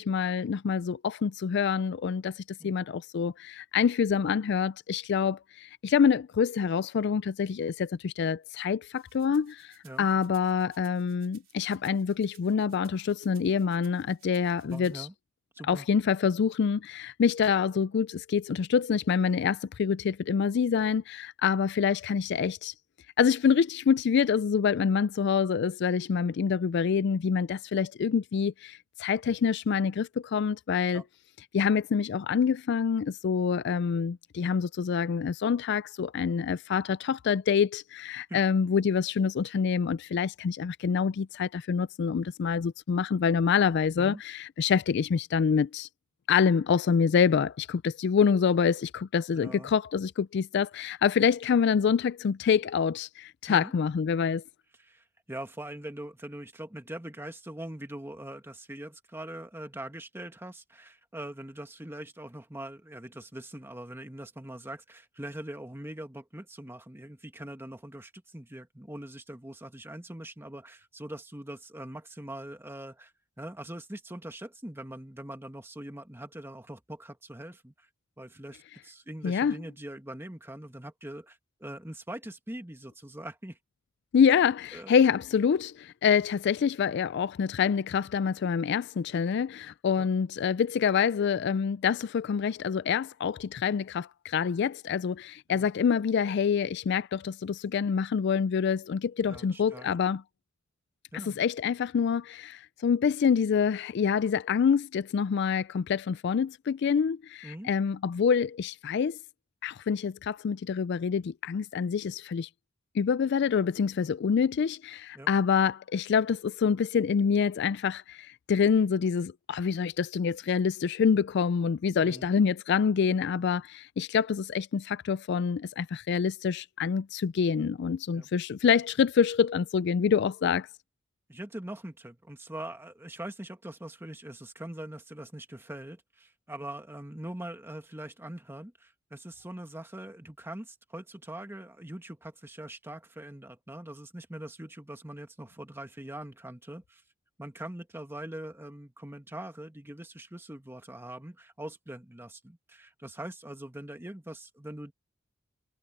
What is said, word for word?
mal noch mal so offen zu hören und dass sich das jemand auch so einfühlsam anhört. Ich glaube ich glaube, meine größte Herausforderung tatsächlich ist jetzt natürlich der Zeitfaktor, Ja. aber, ähm, ich habe einen wirklich wunderbar unterstützenden Ehemann, äh, der Super, wird ja. auf Super. jeden Fall versuchen, mich da so gut es geht zu unterstützen. Ich meine, meine erste Priorität wird immer sie sein, aber vielleicht kann ich da echt also, ich bin richtig motiviert, also, sobald mein Mann zu Hause ist, werde ich mal mit ihm darüber reden, wie man das vielleicht irgendwie zeittechnisch mal in den Griff bekommt, weil Ja. wir haben jetzt nämlich auch angefangen, so ähm, die haben sozusagen, äh, sonntags so ein, äh, Vater-Tochter-Date, Hm. ähm, wo die was Schönes unternehmen und vielleicht kann ich einfach genau die Zeit dafür nutzen, um das mal so zu machen, weil normalerweise Mhm. beschäftige ich mich dann mit allem außer mir selber. Ich gucke, dass die Wohnung sauber ist, ich gucke, dass, äh, Ja. gekocht ist, ich gucke dies, das. Aber vielleicht kann man dann Sonntag zum Takeout-Tag Mhm. machen, wer weiß. Ja, vor allem, wenn du wenn du ich glaube, mit der Begeisterung, wie du, äh, das hier jetzt grade, äh, dargestellt hast, äh, wenn du das vielleicht auch noch mal er wird das wissen, aber wenn du ihm das noch mal sagst, vielleicht hat er auch mega Bock mitzumachen. Irgendwie kann er dann noch unterstützend wirken, ohne sich da großartig einzumischen, aber so, dass du das, äh, maximal, äh ja, also, ist nicht zu unterschätzen, wenn man wenn man dann noch so jemanden hat, der dann auch noch Bock hat zu helfen. Weil vielleicht gibt's irgendwelche Ja. Dinge, die er übernehmen kann und dann habt ihr, äh, 'n zweites Baby sozusagen. Ja, Äh. hey, absolut. Äh, tatsächlich war er auch 'ne treibende Kraft damals bei meinem ersten Channel Ja. und, äh, witzigerweise, ähm, da hast du vollkommen recht, also, er ist auch die treibende Kraft grade jetzt. Also, er sagt immer wieder: „Hey, ich merke doch, dass du das so gerne machen wollen würdest und gib dir doch Ja, den Ruck.“ stark. Aber es Ja. ist echt einfach nur so 'n bisschen diese ja, diese Angst, jetzt noch mal komplett von vorne zu beginnen. Mhm. Ähm, obwohl ich weiß, auch wenn ich jetzt grad so mit dir darüber rede, die Angst an sich ist völlig überbewertet oder beziehungsweise unnötig. Ja. Aber ich glaube, das ist so 'n bisschen in mir jetzt einfach drin, so dieses: „Oh, wie soll ich das denn jetzt realistisch hinbekommen und wie soll ich da Mhm. denn jetzt rangehen?“ Aber ich glaube, das ist echt 'n Faktor von es einfach realistisch anzugehen und so 'n Ja. Fisch vielleicht Schritt für Schritt anzugehen, wie du auch sagst. Ich hätte noch 'n Tipp und zwar, äh, ich weiß nicht, ob das was für dich ist. Es kann sein, dass dir das nicht gefällt, aber, ähm, nur mal, äh, vielleicht anhören. Es ist so 'ne Sache, du kannst heutzutage YouTube hat sich ja stark verändert, ne? Das ist nicht mehr das YouTube, was man jetzt noch vor drei, vier Jahren kannte. Man kann mittlerweile, ähm, Kommentare, die gewisse Schlüsselwörter haben, ausblenden lassen. Das heißt also, wenn da irgendwas wenn du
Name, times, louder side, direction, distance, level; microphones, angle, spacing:
voice 1, 0.0-15.1 15.7-22.7 23.2-31.0 31.5-45.9 46.3-54.4 79.2-79.6 84.1-100.2 101.3-109.2 109.6-112.5 113.0-130.7, left 6 dB, 55° left, 0.3 m, -26 dB
sound 1, 8.9-15.1, right 14 dB, 65° right, 4.2 m, -61 dB
voice 2, 14.6-15.1 15.5-15.9 30.9-31.0 38.3-38.4 43.9-44.2 49.3-49.7 53.5-53.7 54.8-73.1 73.4-77.9 78.2-83.6 84.7-84.9 90.0-90.1 95.5-95.7 99.3-99.9 101.1-101.4 107.4-107.7 115.1-115.3 122.0-122.3 128.1-128.3 131.3-147.0 147.4-154.9, right 1 dB, 10° right, 1.8 m, -42 dB
head